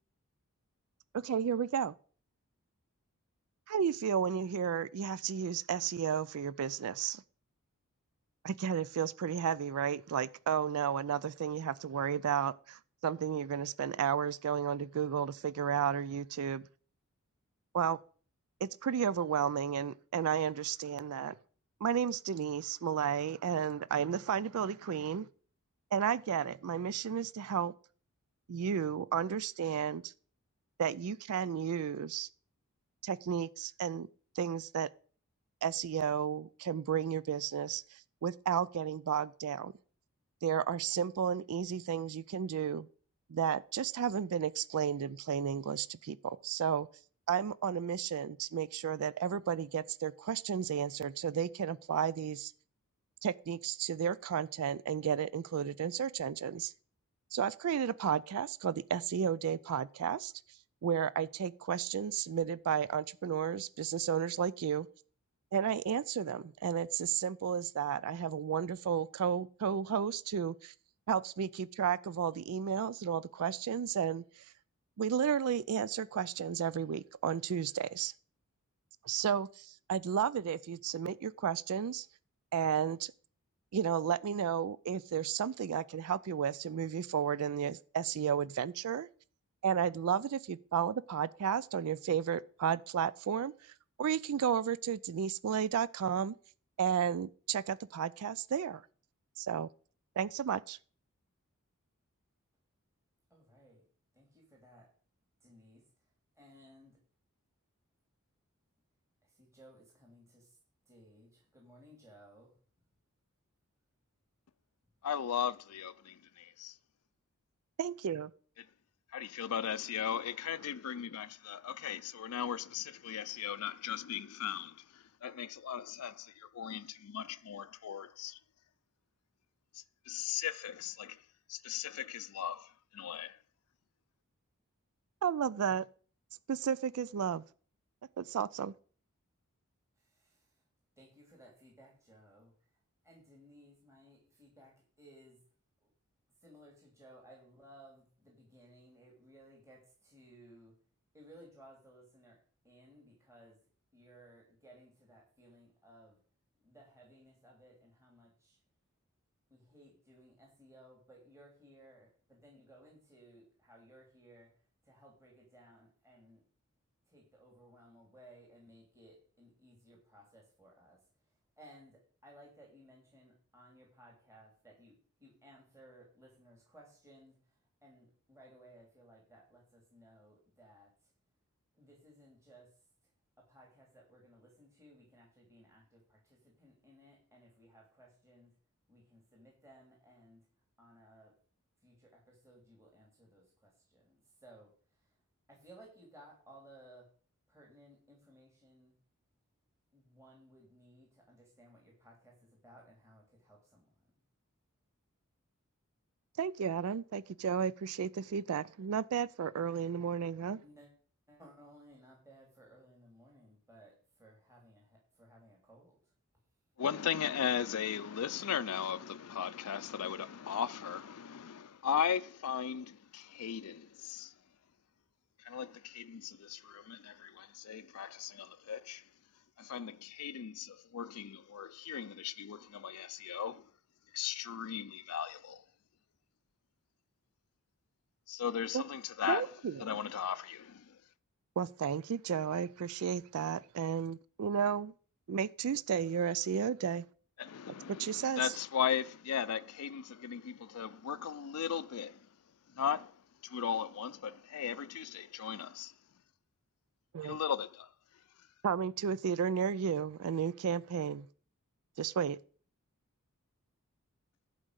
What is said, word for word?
Okay, here we go. How do you feel when you hear you have to use S E O for your business? Again, it feels pretty heavy, right? Like, oh no, another thing you have to worry about, something you're going to spend hours going onto Google to figure out or YouTube. Well, it's pretty overwhelming, and, and I understand that. My name's Denise Millay, and I'm the Findability Queen, and I get it. My mission is to help you understand that you can use techniques and things that S E O can bring your business without getting bogged down. There are simple and easy things you can do that just haven't been explained in plain English to people. So I'm on a mission to make sure that everybody gets their questions answered so they can apply these techniques to their content and get it included in search engines. So I've created a podcast called the S E O Day Podcast, where I take questions submitted by entrepreneurs, business owners like you, and I answer them. And it's as simple as that. I have a wonderful co co-host who helps me keep track of all the emails and all the questions. And we literally answer questions every week on Tuesdays. So I'd love it if you'd submit your questions and, you know, let me know if there's something I can help you with to move you forward in the S E O adventure. And I'd love it if you'd follow the podcast on your favorite pod platform, or you can go over to denise millay dot com and check out the podcast there. So thanks so much. All right. Thank you for that, Denise. And I see Joe is coming to stage. Good morning, Joe. I loved the opening, Denise. Thank you. It, how do you feel about S E O? It kind of did bring me back to the, okay, so we're now we're specifically S E O, not just being found. That makes a lot of sense that you're orienting much more towards specifics. Like, specific is love, in a way. I love that. Specific is love. That's awesome. Thank you for that feedback, Joe. And Denise, my feedback is similar to Joe. I love the beginning. It really gets to, it really draws the listener in because you're getting to that feeling of the heaviness of it and how much we hate doing S E O, but you're here, but then you go into how you're here to help break it down and take the overwhelm away and make it an easier process for us. And I like that you mentioned on your podcast that you, you answer listeners' questions, and right away I feel like that lets us know that this isn't just a podcast that we're going to listen to. We can actually be an active participant in it, and if we have questions, we can submit them, and on a future episode, you will answer those questions. So I feel like you got all the pertinent information one would need to understand what your podcast is about and how it could help someone. Thank you, Adam. Thank you, Joe. I appreciate the feedback. Not bad for early in the morning, huh? Not only not bad for early in the morning, but for having a for having a cold. One thing as a listener now of the podcast that I would offer, I find cadence, kind of like the cadence of this room every Wednesday, practicing on the pitch. I find the cadence of working or hearing that I should be working on my S E O extremely valuable. So there's something to that that I wanted to offer you. Well, thank you, Joe. I appreciate that. And, you know, make Tuesday your S E O day. That's what she says. That's why, if, yeah, that cadence of getting people to work a little bit, not do it all at once, but hey, every Tuesday, join us. Get a little bit done. Coming to a theater near you, a new campaign. Just wait.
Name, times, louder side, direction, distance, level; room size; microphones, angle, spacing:
voice 1, 1.1-1.9 3.7-7.2 8.4-16.6 17.7-18.0 18.6-21.4 21.8-25.3 25.9-27.7 28.5-30.1 30.8-32.3 33.0-34.1 34.4-34.9 35.6-39.7 40.4-42.9 43.3-46.9 47.3-52.5 53.2-56.7 57.3-60.3 60.8-64.9 65.5-70.7 71.1-74.2 75.0-78.1 79.0-82.1 82.5-83.1 83.7-89.1 89.6-93.5 94.0-96.3 96.8-98.8 99.4-99.7 100.2-100.8 117.8-118.3 135.2-135.9 136.5-137.4 138.2-138.7 206.4-210.6 238.7-238.8 239.3-239.7 241.6-244.9 245.3-247.0 248.0-248.4 257.1-257.4 258.6-261.3 262.0-262.4, right 8 dB, 80° right, 0.4 m, -33 dB
voice 2, 103.3-103.8 104.1-104.9 105.4-107.0 109.2-110.6 110.9-112.5 140.0-140.6 141.0-145.4 145.8-145.9 146.4-150.7 151.1-153.6 153.9-156.2 156.6-158.6 159.5-166.4 167.1-171.0 171.6-181.1 181.7-182.7 183.4-188.5 188.9-190.5 190.8-191.3 191.8-195.2 195.5-197.1 197.5-198.9 199.9-204.1 210.6-210.9 211.3-216.1, right 1 dB, 15° right, 3.0 m, -60 dB
voice 3, 115.0-116.7 118.6-118.7 119.1-128.4 129.7-131.2 131.5-133.4 216.8-224.3 225.4-229.0 229.6-233.7 234.1-235.6 238.3-239.5 239.8-241.0 247.4-252.3 252.7-255.9 257.2-257.9, left 8 dB, 80° left, 0.5 m, -37 dB
11.5 x 5.1 x 8.0 m
head